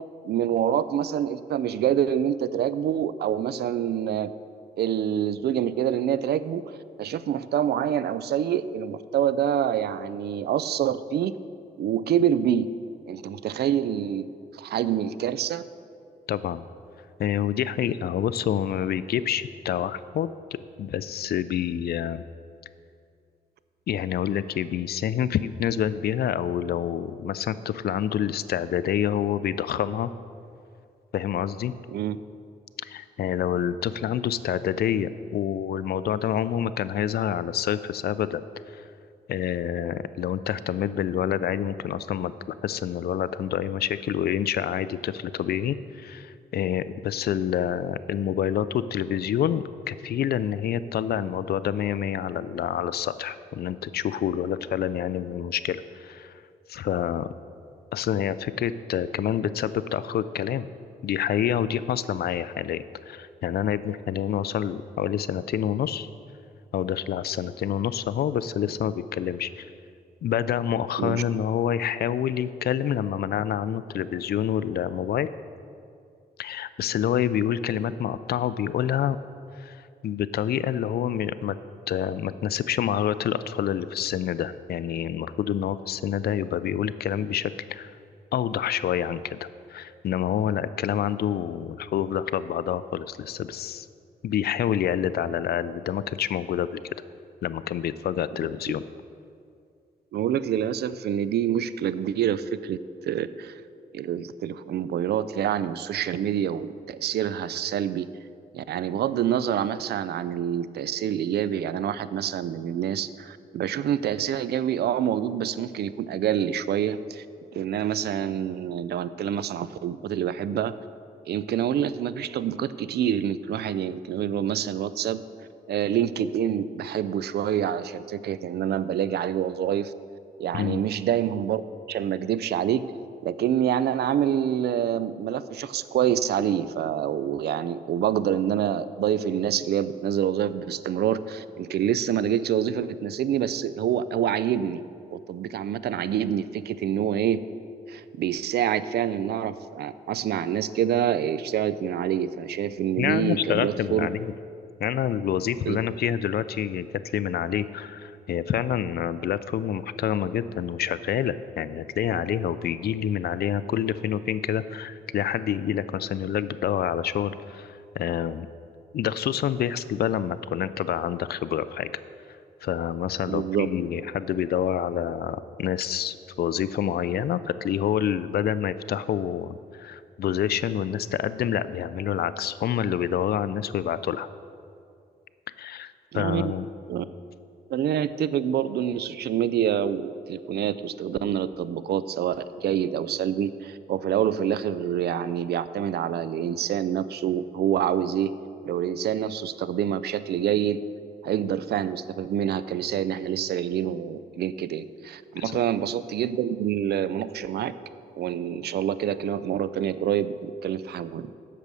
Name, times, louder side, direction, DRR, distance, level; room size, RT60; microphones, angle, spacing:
voice 1, 0.2-4.3 4.8-6.6 7.0-11.4 11.8-12.7 13.1-15.6 31.9-32.2 71.0-71.2 100.1-102.8 103.0-103.6 103.9-108.1 108.5-117.2 117.5-120.7 121.3-125.2 125.7-129.9 130.4-131.6 131.9-132.8 133.2-144.8 145.1-147.4 147.9-154.1 155.7-155.8 173.3-173.7 186.1-186.5 186.9-187.0 187.7-198.3 198.6-200.8 201.2-207.7 208.2-211.3, right 10 dB, 75° right, 15 dB, 0.4 m, -26 dB
voice 2, 16.3-16.6 17.2-20.3 20.8-22.2 23.9-30.1 31.1-31.7 32.8-38.8 39.3-42.3 42.6-56.4 56.7-57.3 57.9-60.7 61.0-66.1 66.7-69.7 70.2-75.3 76.4-79.2 79.5-81.5 81.9-87.9 88.3-93.9 94.2-96.9 97.4-98.8 130.5-130.8 153.0-154.3 154.8-156.9 157.1-168.5 168.9-171.9 172.6-184.3 185.6-186.7 205.4-205.5, left 10 dB, 70° left, 16 dB, 0.4 m, -27 dB
8.3 x 6.8 x 6.2 m, 2.4 s
cardioid pair, 60°, 17 cm